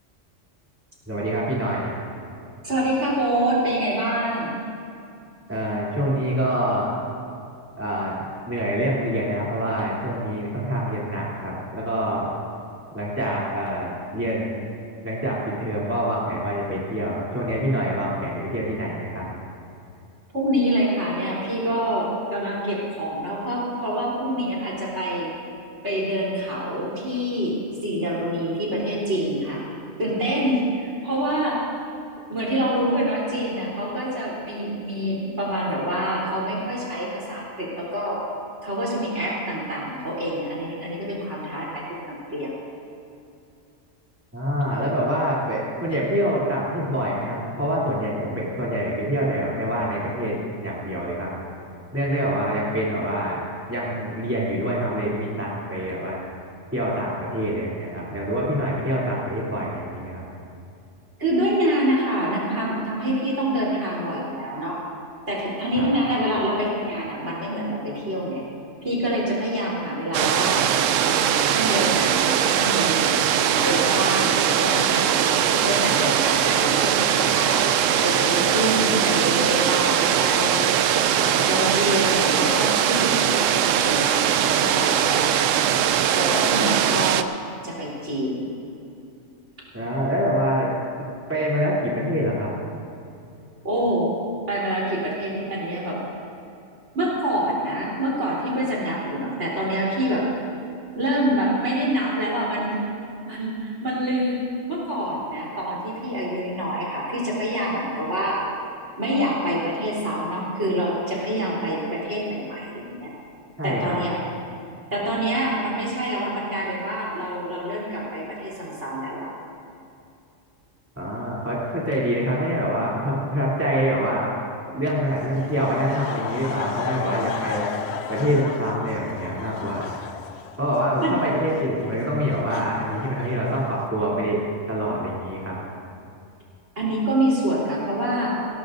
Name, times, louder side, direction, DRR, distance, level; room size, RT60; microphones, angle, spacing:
voice 1, 1.1-1.9 5.5-6.9 7.8-12.3 12.9-14.6 15.0-19.2 44.3-51.3 51.9-56.2 56.7-60.2 65.8-65.9 89.7-90.8 91.3-92.5 113.6-114.0 121.0-124.3 124.7-127.6 128.1-129.9 130.6-135.6, equal, 10° right, -7 dB, 3.0 m, -25 dB
voice 2, 2.6-4.5 20.3-25.3 25.8-27.6 27.8-29.6 30.0-31.6 32.3-38.2 38.6-42.5 61.2-64.8 65.3-68.4 68.8-70.6 71.0-73.0 73.4-77.6 78.0-80.7 81.1-85.6 86.1-87.2 87.6-88.4 93.6-94.1 94.5-96.0 96.9-100.3 100.9-102.9 103.2-108.4 109.0-113.1 113.6-114.2 114.9-119.3 131.0-131.1 136.8-138.4, equal, 65° right, -6 dB, 4.0 m, -26 dB
sound 1, 70.1-87.2, right 9 dB, 85° right, 1.0 m, -21 dB
Laughter, 125.4-133.9, left 8 dB, 65° left, 0.8 m, -34 dB
21.0 x 17.5 x 2.6 m, 2.6 s
omnidirectional pair, 1.3 m